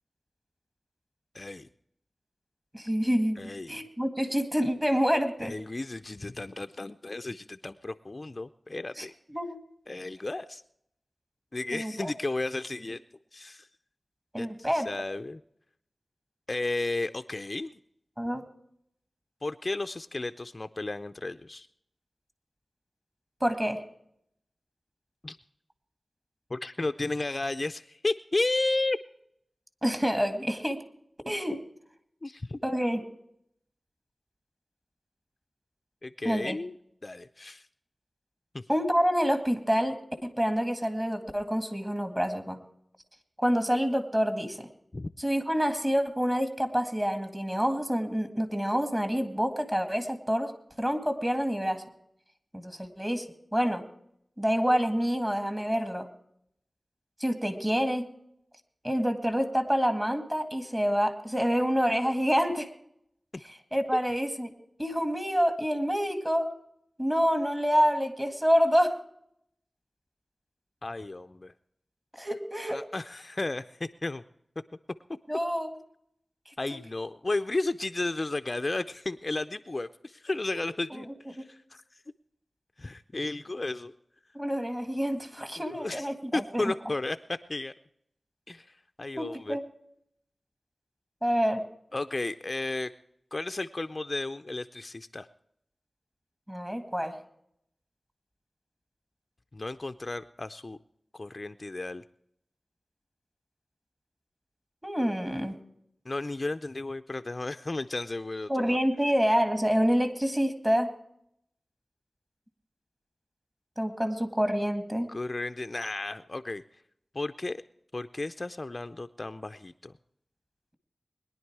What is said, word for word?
Ey, ey, Muchos chistes de ey, muerte. güey, ese chiste tan, tan, tan, ese chiste tan profundo. Espérate. El gas. ¿De qué? El ¿De qué voy a hacer el siguiente? Ya el tú perro. sabes. Eh, ok. Ajá. ¿Por qué los esqueletos no pelean entre ellos? ¿Por qué? Porque no tienen agallas. Ok. Ok. Ok, Ok. dale. Un padre en el hospital esperando a que salga el doctor con su hijo en los brazos, pa. Cuando sale el doctor dice, su hijo ha nacido con una discapacidad, no tiene ojos, no, no tiene ojos, nariz, boca, cabeza, tor- tronco, piernas ni brazos. Entonces le dice, bueno, da igual, es mi hijo, déjame verlo. Si usted quiere. El doctor destapa la manta y se va, se ve una oreja gigante. El padre dice, hijo mío, ¿y el médico? No, no le hable, que es sordo. Ay, hombre. No. Qué Ay, estúpido. no. Güey, pero esos chistes de los sacaste en la Deep Web. Los sacaste los chistes. El hueso. Una oreja gigante, ¿por qué una oreja gigante? Una oreja gigante. Ay, hombre. Estúpido. A ver, Ok, eh, ¿cuál es el colmo de un electricista? a ver, ¿cuál? No encontrar a su corriente ideal. Hmm, No, ni yo lo entendí, güey, pero déjame, déjame chance, güey, otra vez. Corriente ideal, o sea, es un electricista, está buscando su corriente. Corriente, nah, ok. ¿Por qué, por qué estás hablando tan bajito?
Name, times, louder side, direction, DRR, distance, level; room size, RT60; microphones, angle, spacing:
voice 1, 1.3-1.7 3.4-3.8 5.4-9.1 9.9-10.6 11.5-13.0 13.3-13.7 14.4-15.4 16.5-17.7 19.4-21.7 25.2-25.4 26.5-29.0 32.2-32.6 36.0-36.7 37.0-37.7 38.5-38.6 44.9-45.1 70.8-71.5 72.7-74.2 76.6-81.8 82.8-83.9 85.6-86.1 86.3-87.7 88.5-89.6 91.9-92.9 93.3-95.3 99.5-100.8 101.1-102.0 106.1-108.8 115.1-116.6 117.1-117.6 117.9-119.9, left 2 dB, 40° left, 10 dB, 0.5 m, -33 dB
voice 2, 2.7-3.4 3.7-5.5 9.0-9.1 9.3-9.6 11.7-12.1 14.3-14.9 18.2-18.4 23.4-23.8 29.8-30.8 31.3-31.6 32.6-33.0 36.2-36.6 38.7-40.0 40.2-42.6 43.4-44.7 45.2-50.5 50.8-51.8 52.5-53.2 53.5-53.8 54.4-56.1 57.2-58.1 58.8-62.7 63.7-64.5 64.8-66.5 67.0-68.9 72.1-72.8 75.3-75.7 81.0-81.1 81.4-81.5 84.3-86.7 89.2-89.6 91.2-91.6 96.5-97.1 104.8-105.5 108.5-110.9 113.8-115.1, equal, 15° right, 8 dB, 2.2 m, -27 dB
22.0 x 10.5 x 4.7 m, 0.74 s
wide cardioid pair, 60°, 0 cm